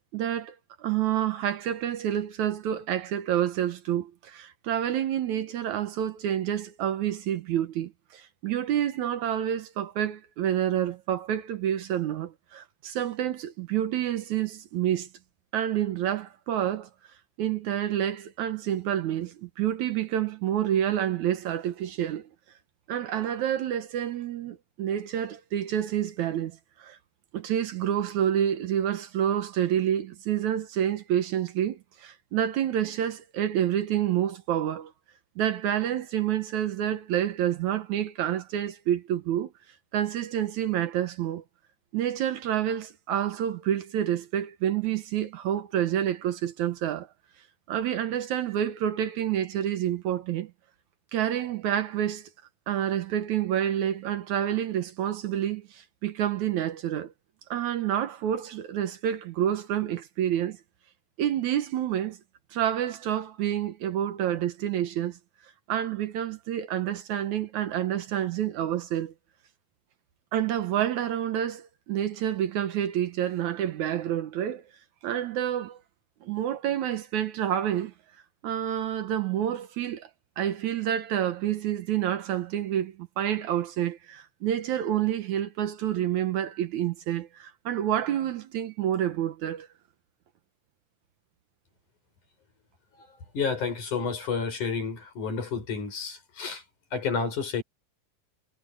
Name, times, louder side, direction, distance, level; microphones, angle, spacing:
voice 1, 0.1-15.1 15.5-16.9 17.4-22.3 22.9-27.0 27.3-34.9 35.4-39.5 39.9-41.4 41.9-47.1 47.7-50.5 51.1-52.3 52.7-57.1 57.5-60.6 61.2-62.2 62.5-65.2 65.7-69.1 70.3-74.6 75.0-75.8 76.2-77.9 78.4-80.1 80.4-89.7, right 10 dB, 70° right, 2.3 m, -28 dB
voice 2, 93.3-96.6 96.9-97.6, left 5 dB, 65° left, 7.2 m, -30 dB
omnidirectional pair, 3.7 m